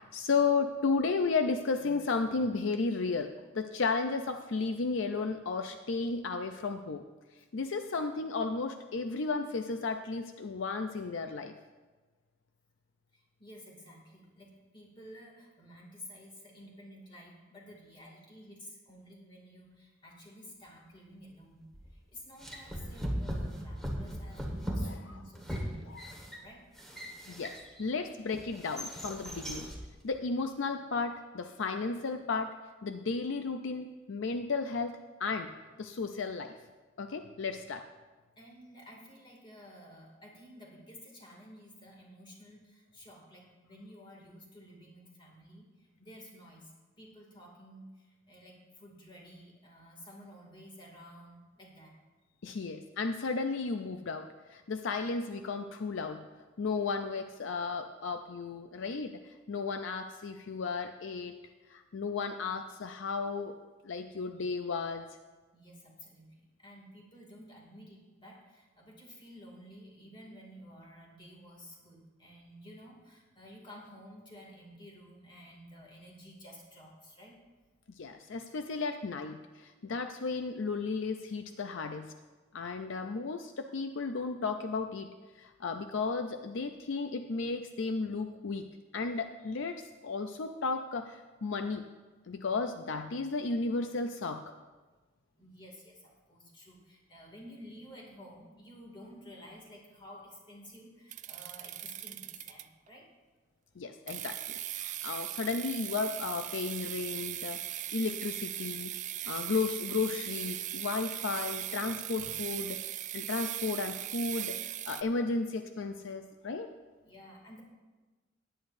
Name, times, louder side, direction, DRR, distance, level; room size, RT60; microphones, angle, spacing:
voice 1, 0.1-7.0 7.5-11.5 24.8-25.2 25.9-26.1 27.3-29.7 30.0-32.5 32.8-35.5 35.8-36.5 37.0-37.8 52.4-56.2 56.6-59.2 59.5-61.3 61.7-63.5 63.8-65.0 78.0-82.1 82.5-85.1 85.4-88.6 88.9-91.8 92.3-94.4 103.8-104.4 104.7-107.6 107.9-108.9 109.3-112.8 113.1-114.6 114.9-116.7, left 4 dB, 70° left, 7 dB, 0.5 m, -34 dB
voice 2, 13.1-26.0 26.4-26.6 38.4-46.7 47.0-52.0 65.5-77.4 95.4-103.1 111.8-112.3 117.0-117.6, equal, 25° left, -1 dB, 2.4 m, -52 dB
sound 1, 21.7-22.0 22.4-27.9 28.3-29.9, equal, ahead, 1.5 m, -38 dB
sound 2, 101.1-102.9 104.1-115.0, right 12 dB, 40° right, 0.4 m, -39 dB
16.5 x 10.0 x 2.6 m, 1.3 s
head